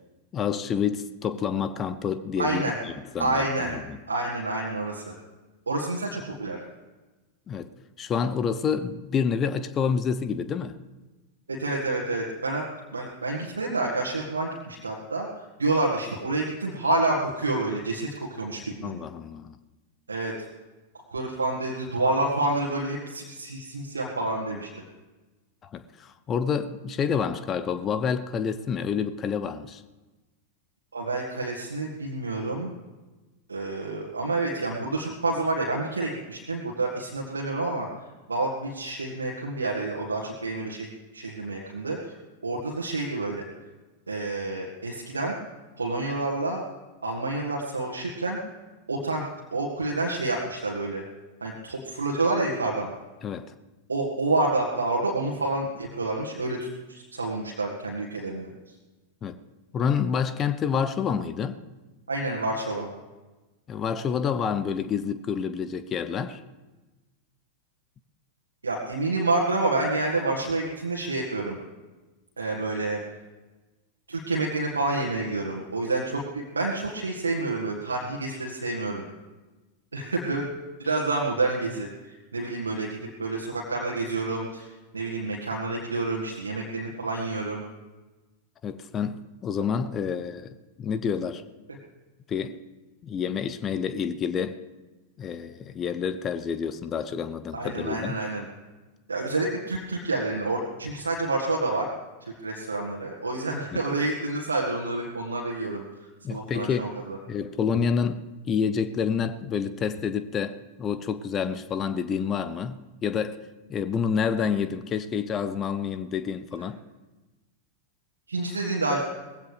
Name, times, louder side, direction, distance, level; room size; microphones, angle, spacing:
voice 1, 0.3-2.6 3.1-4.0 7.5-7.7 8.0-10.7 18.8-19.5 25.7-29.8 53.2-53.5 59.2-59.4 59.7-61.6 63.7-66.4 88.6-91.4 92.3-92.6 93.0-94.6 95.2-98.2 103.7-103.8 106.2-106.8 107.3-113.4 113.7-116.8, left 7 dB, 25° left, 0.7 m, -28 dB
voice 2, 2.4-2.8 3.2-3.7 4.1-5.1 5.7-6.6 11.5-12.6 12.9-19.0 20.1-20.5 20.9-24.7 30.9-32.7 33.5-37.9 38.3-42.1 42.4-43.4 44.1-45.3 45.8-46.6 47.0-48.4 48.9-49.2 49.5-51.0 51.4-52.9 53.9-58.5 62.1-62.9 68.6-71.6 72.4-73.0 74.1-79.1 79.9-80.5 80.8-84.7 84.9-87.6 91.7-91.8 97.5-98.5 99.1-101.9 102.2-107.2 118.3-119.0, right 2 dB, 75° right, 1.8 m, -28 dB
19.5 x 15.5 x 3.4 m
figure-of-eight pair, 90°, 0 cm